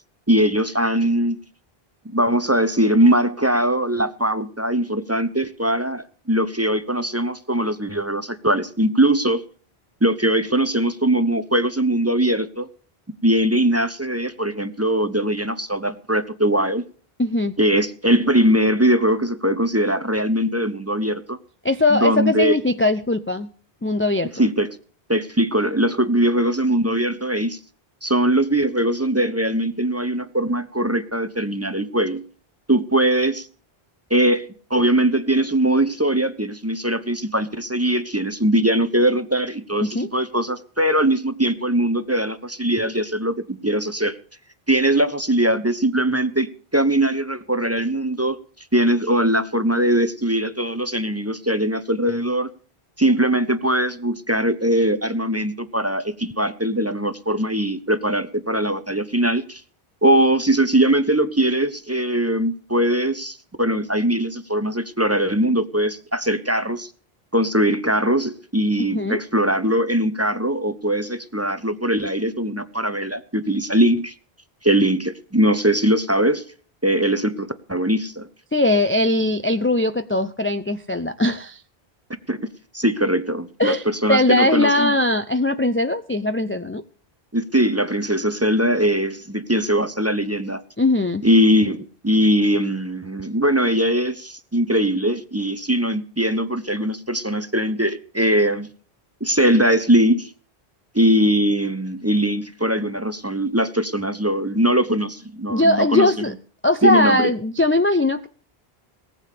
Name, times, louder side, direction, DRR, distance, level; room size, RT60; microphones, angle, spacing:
voice 1, 0.3-1.4 2.0-9.4 10.0-12.7 13.2-16.8 17.6-21.4 21.9-22.6 24.4-24.7 25.1-27.6 28.0-32.2 32.7-33.5 34.1-34.4 34.7-44.1 44.7-48.4 48.7-52.5 53.0-59.6 60.0-66.9 67.3-74.1 74.6-76.4 76.8-78.3 82.3-82.4 82.7-84.9 87.3-90.6 91.2-98.7 99.2-100.3 100.9-106.3 106.8-107.3, right 1 dB, 15° right, 12 dB, 0.8 m, -21 dB
voice 2, 17.2-17.5 21.6-23.5 23.8-24.4 39.8-40.1 68.8-69.2 78.5-81.6 83.6-86.8 90.8-91.2 105.5-106.3 106.6-108.3, left 2 dB, 15° left, 9 dB, 0.4 m, -20 dB
18.5 x 7.7 x 6.7 m, 0.43 s
omnidirectional pair, 1.0 m